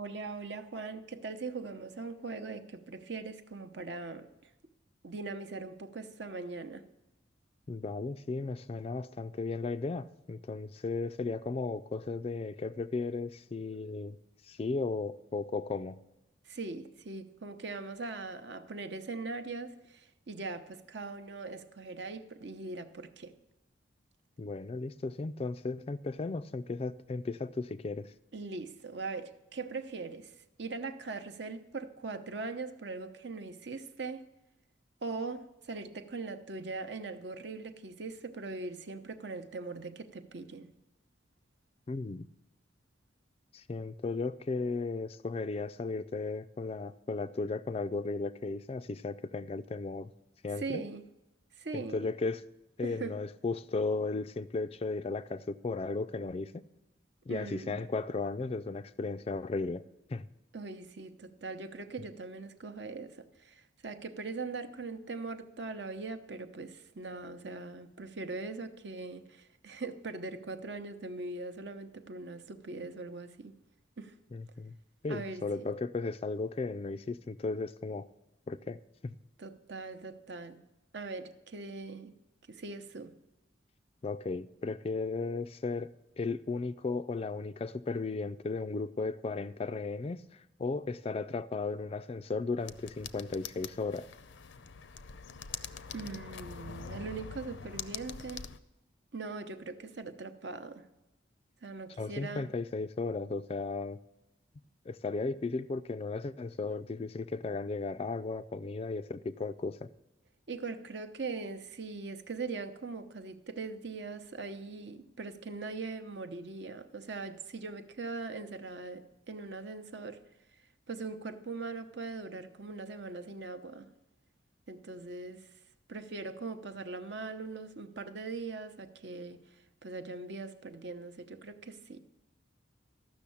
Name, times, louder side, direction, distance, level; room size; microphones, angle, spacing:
voice 1, 0.0-4.5 5.0-6.8 16.4-23.3 28.3-34.3 35.0-40.7 50.6-51.0 51.6-52.1 52.8-53.2 57.3-57.9 60.5-73.5 74.0-74.2 75.1-75.7 79.4-80.6 80.9-82.1 82.5-83.1 95.9-98.5 99.1-100.8 101.6-102.5 110.5-120.2 120.9-123.9 124.7-125.5 125.9-132.0, right 3 dB, 65° right, 0.8 m, -41 dB
voice 2, 7.7-14.2 14.5-16.0 24.4-28.1 41.9-42.3 43.5-50.1 50.4-50.8 51.7-52.4 52.8-56.6 57.3-59.8 60.1-60.2 74.3-74.7 75.0-78.1 78.5-79.1 84.0-85.9 86.2-94.1 102.0-104.0 104.9-109.9, left 3 dB, 30° left, 0.3 m, -35 dB
sound 1, 92.6-98.6, left 6 dB, 80° left, 0.6 m, -44 dB
13.5 x 6.3 x 8.5 m
head